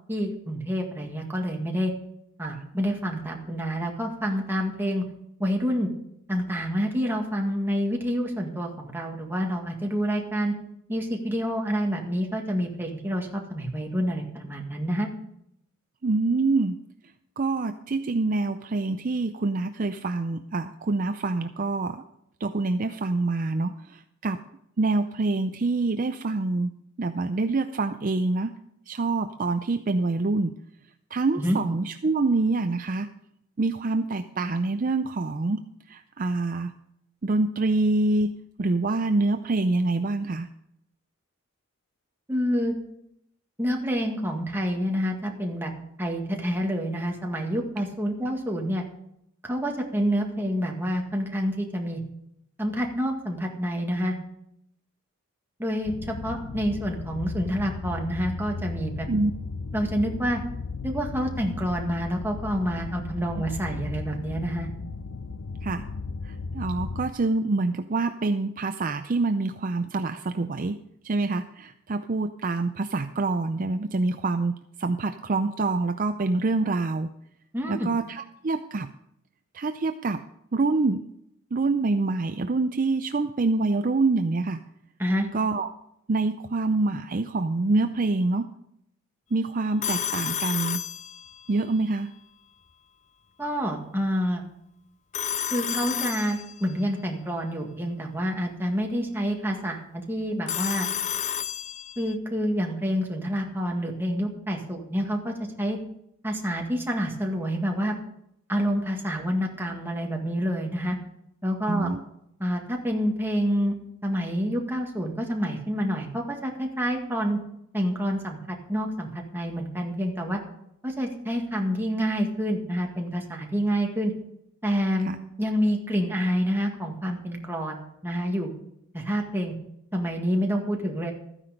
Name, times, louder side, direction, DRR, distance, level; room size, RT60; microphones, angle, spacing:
voice 1, 0.1-1.9 2.4-5.0 5.4-5.9 6.3-10.5 10.9-15.1 31.4-31.6 42.3-42.8 43.6-45.7 46.0-48.8 49.4-52.0 52.6-54.1 55.6-59.1 59.7-60.4 60.8-64.7 77.5-77.9 85.0-85.3 93.4-94.4 95.5-100.9 102.0-105.8 106.2-108.0 108.5-111.0 111.4-111.9 112.4-113.8 114.0-117.4 117.7-118.4 118.7-120.4 120.8-124.1 124.6-128.5 128.9-129.5 129.9-131.1, equal, 10° right, 1 dB, 1.8 m, -28 dB
voice 2, 16.0-16.8 17.4-22.0 22.4-24.4 24.8-26.7 27.0-28.6 28.9-30.5 31.1-33.1 33.6-36.7 37.2-40.5 59.1-59.3 65.6-65.9 66.2-70.8 71.0-77.1 77.7-78.9 79.5-80.2 80.5-81.0 81.5-84.6 85.3-85.7 86.1-88.5 89.3-90.8 91.5-92.1 111.7-112.0 125.0-125.2, right 3 dB, 40° right, 9 dB, 0.5 m, -26 dB
sound 1, 55.8-67.1, left 4 dB, 75° left, 0.7 m, -35 dB
Telephone, 89.8-91.6 95.1-96.8 100.5-102.2, left 9 dB, 30° left, 0.4 m, -31 dB
14.0 x 9.9 x 5.1 m, 0.77 s
head